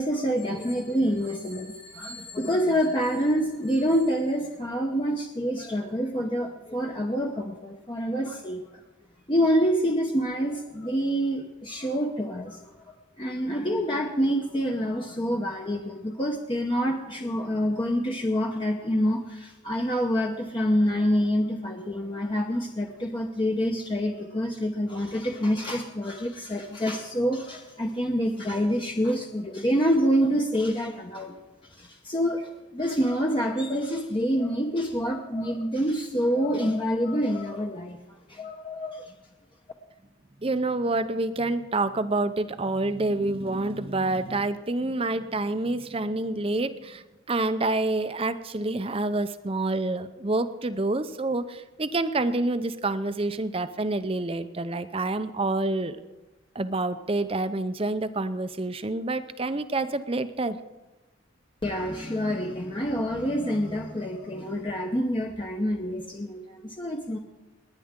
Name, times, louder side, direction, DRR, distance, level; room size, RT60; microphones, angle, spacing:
voice 1, 0.0-8.7 9.3-12.7 13.2-31.4 31.7-38.0 38.3-39.1 61.6-67.2, equal, 25° left, 1 dB, 0.9 m, -27 dB
voice 2, 40.4-56.0 56.5-60.6, right 2 dB, 25° right, 11 dB, 0.6 m, -28 dB
29.5 x 9.9 x 3.7 m, 1.1 s
head